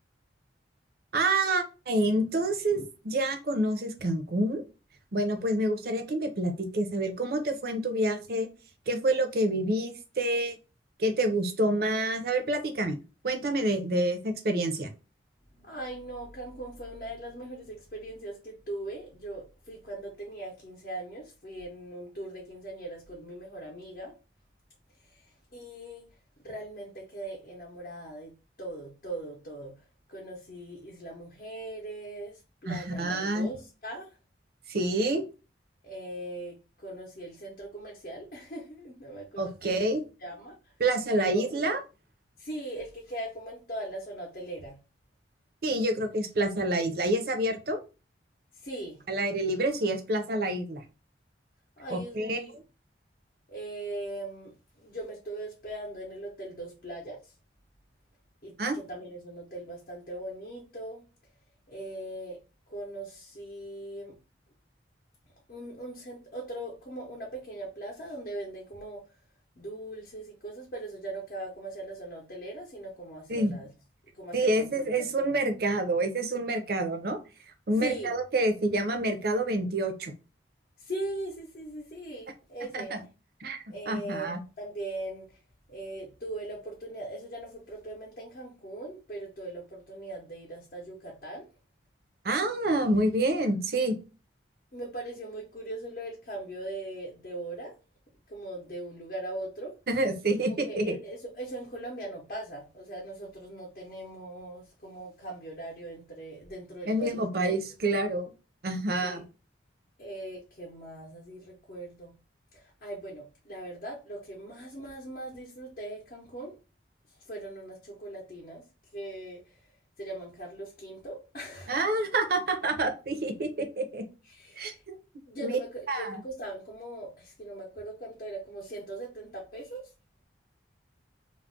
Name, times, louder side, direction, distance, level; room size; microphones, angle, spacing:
voice 1, 1.1-4.6 5.1-8.5 8.9-10.6 11.0-13.0 13.2-14.9 32.7-33.5 34.7-35.2 39.4-40.0 40.8-41.8 45.6-47.8 49.1-50.8 51.9-52.4 58.6-58.8 73.3-73.5 74.3-77.2 77.7-80.1 82.7-83.0 83.4-83.6 83.9-84.4 92.2-94.0 99.9-101.0 106.9-108.3 108.6-109.2 121.7-124.0 124.6-124.9 125.4-125.5 125.9-126.2, right 1 dB, 55° right, 0.5 m, -28 dB
voice 2, 15.5-24.2 25.0-26.1 26.4-29.8 30.1-34.2 35.8-39.8 40.2-40.7 41.1-41.5 42.4-44.8 48.5-49.0 51.8-52.5 53.5-57.3 58.4-61.1 61.7-62.4 62.7-64.2 65.5-69.0 69.6-73.7 74.1-75.4 77.8-78.1 80.8-82.9 83.7-85.4 85.7-91.5 94.7-97.7 98.3-99.8 100.5-107.6 109.0-109.3 110.0-112.1 112.5-116.6 117.3-118.7 118.9-119.5 120.0-121.8 124.3-124.8 125.3-129.9, right 1 dB, 50° left, 0.6 m, -40 dB
2.4 x 2.0 x 3.6 m
head